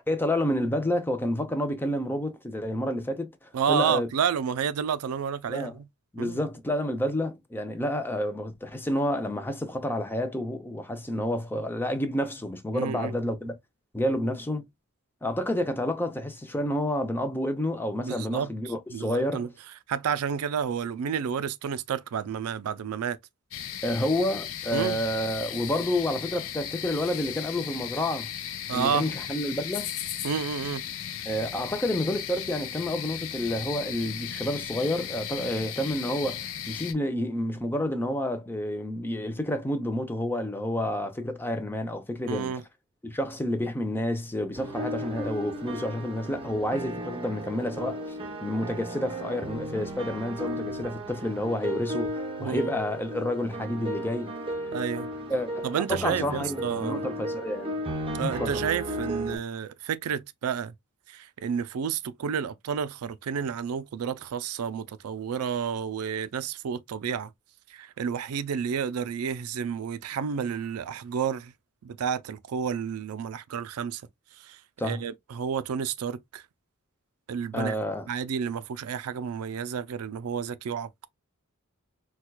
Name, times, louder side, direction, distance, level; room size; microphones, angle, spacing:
voice 1, 0.0-4.1 5.5-5.7 6.1-13.5 13.9-14.6 15.2-19.4 23.8-28.3 28.7-29.9 31.3-42.5 43.0-48.0 48.4-54.3 55.3-55.5 55.9-57.8 58.2-58.6 74.8-75.0 77.5-78.1, left 1 dB, 10° left, 0.5 m, -29 dB
voice 2, 3.5-5.9 6.2-6.4 12.7-13.1 18.0-19.5 19.9-23.2 24.7-25.0 28.7-29.1 30.2-30.8 42.3-42.6 52.4-52.7 54.7-55.1 55.6-57.1 58.1-60.7 61.1-67.3 67.7-71.5 71.8-74.0 74.4-76.4 77.3-77.8 78.1-81.1, right 7 dB, 75° right, 0.4 m, -30 dB
sound 1, 23.5-36.9, left 10 dB, 65° left, 0.5 m, -36 dB
sound 2, 44.5-59.4, right 1 dB, 25° right, 0.7 m, -35 dB
4.3 x 2.3 x 2.2 m
head